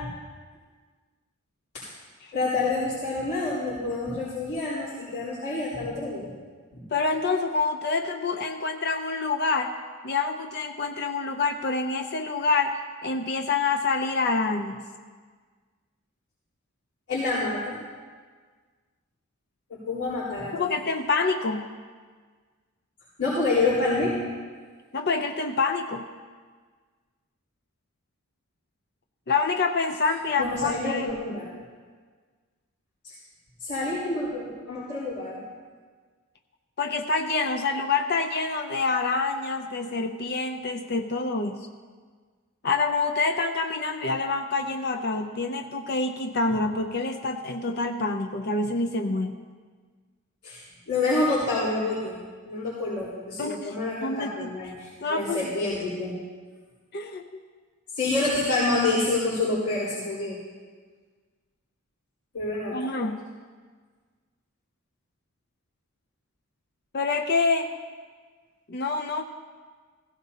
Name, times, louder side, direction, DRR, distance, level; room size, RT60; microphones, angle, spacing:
voice 1, 2.3-6.3 6.7-6.8 17.1-17.8 19.7-20.8 23.2-24.2 30.4-31.4 33.0-33.1 33.6-35.4 50.4-52.2 52.4-56.1 57.9-60.4 62.3-62.7, left 2 dB, 90° left, -10 dB, 4.3 m, -27 dB
voice 2, 6.9-9.7 10.0-14.9 20.5-21.8 24.9-26.1 29.3-31.5 36.8-41.6 42.6-49.4 53.4-53.8 54.0-54.5 55.0-55.5 56.9-57.3 62.7-63.3 66.9-67.7 68.7-69.2, left 3 dB, 45° left, 5 dB, 0.6 m, -27 dB
16.5 x 15.5 x 2.9 m, 1.5 s
head